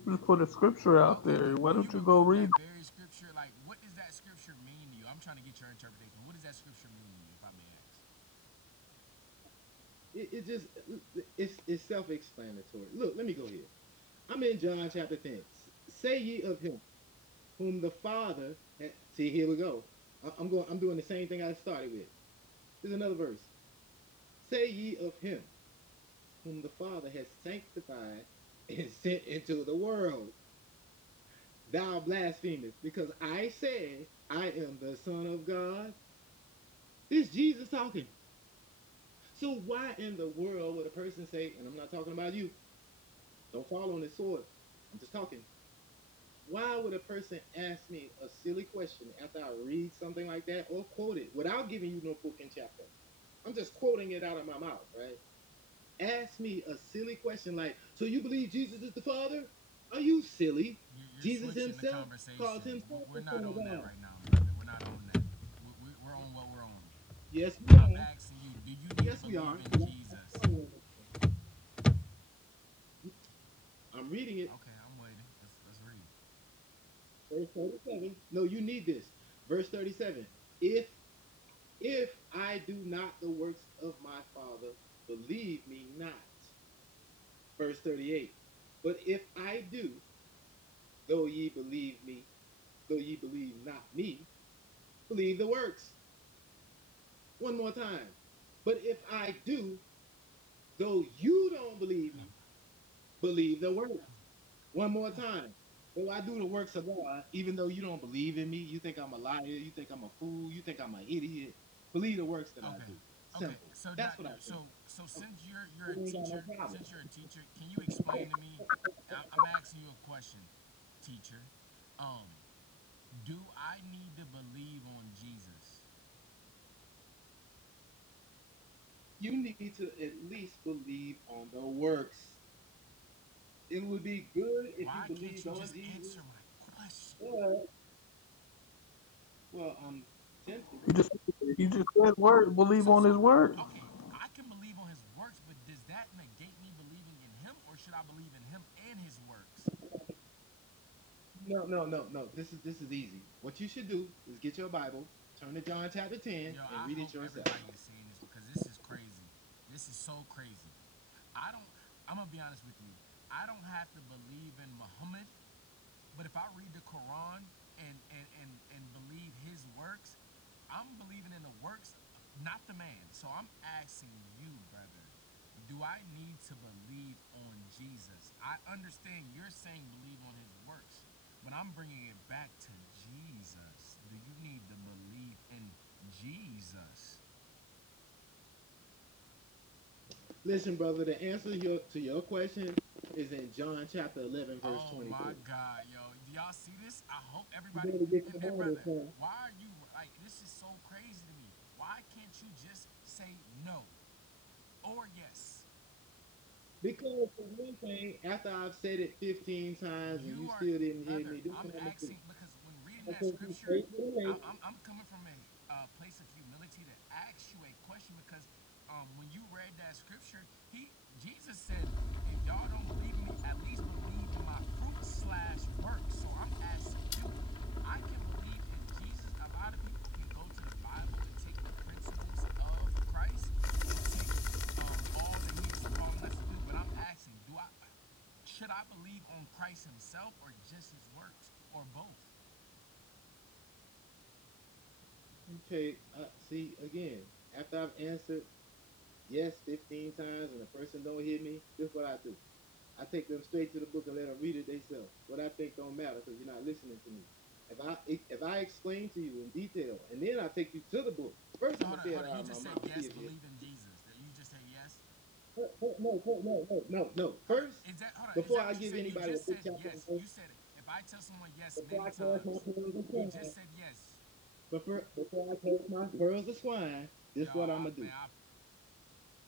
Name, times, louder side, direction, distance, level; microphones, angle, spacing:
voice 1, 0.0-2.6 140.8-141.1 141.4-143.5, left 6 dB, 70° left, 0.4 m, -25 dB
voice 2, 1.1-8.0 60.9-65.3 65.6-66.9 67.8-70.5 74.5-76.1 102.2-102.3 105.1-105.2 112.6-113.0 113.3-118.6 119.1-120.5 121.0-121.5 122.0-122.4 123.1-125.8 134.8-137.3 142.8-143.2 143.5-149.7 156.5-159.3 159.7-160.7 161.1-163.0 163.3-165.4 166.1-170.2 170.7-172.0 172.3-175.1 175.5-181.0 181.4-185.7 186.0-187.2 194.6-198.0 198.2-203.9 204.8-205.6 210.0-210.7 211.0-213.8 214.2-218.6 218.9-227.4 227.8-234.3 234.8-237.9 238.3-241.4 241.7-242.3 261.8-265.0 267.5-272.5 273.1-274.2 277.4-278.3, right 3 dB, 90° right, 7.3 m, -48 dB
voice 3, 10.1-13.7 14.3-16.8 17.6-19.9 20.2-22.1 22.8-23.5 24.5-25.5 26.4-28.3 28.7-30.3 31.3-36.0 37.1-38.1 39.2-42.6 43.5-44.5 44.9-45.4 46.5-52.9 53.4-55.2 56.0-59.5 59.9-60.8 61.2-62.1 62.4-63.9 67.3-68.1 69.0-69.9 70.3-71.1 73.0-73.1 73.9-74.5 77.3-80.3 80.6-81.0 81.8-84.8 85.1-86.5 87.6-88.3 88.8-90.0 91.1-92.2 92.9-94.3 95.1-95.9 97.4-98.1 98.7-99.8 100.8-102.3 103.2-104.1 104.7-105.5 106.0-111.5 111.9-112.8 113.4-113.5 114.0-114.4 115.9-116.9 117.9-118.3 118.6-119.2 129.2-132.4 133.7-136.2 137.2-137.7 139.5-140.1 140.4-141.0 149.7-150.1 151.3-155.1 155.4-157.7 158.5-158.7 190.1-195.3 197.7-199.1 206.8-212.1 213.1-214.4 245.5-248.5 249.3-252.4 253.0-257.2 257.7-261.3 261.6-263.3 265.6-267.8 268.4-269.8 270.1-270.2 271.8-273.5 274.7-278.1, right 2 dB, 35° right, 0.7 m, -38 dB
sound 1, 64.2-65.6 67.1-68.3 68.6-69.2 69.7-70.0 70.3-70.7 71.1-71.5 71.8-72.1, left 1 dB, 5° left, 0.3 m, -25 dB
sound 2, 221.7-237.1, equal, 25° left, 4.4 m, -38 dB
Bong Rip, 227.1-227.3 227.8-236.6, left 8 dB, 90° left, 5.2 m, -48 dB
head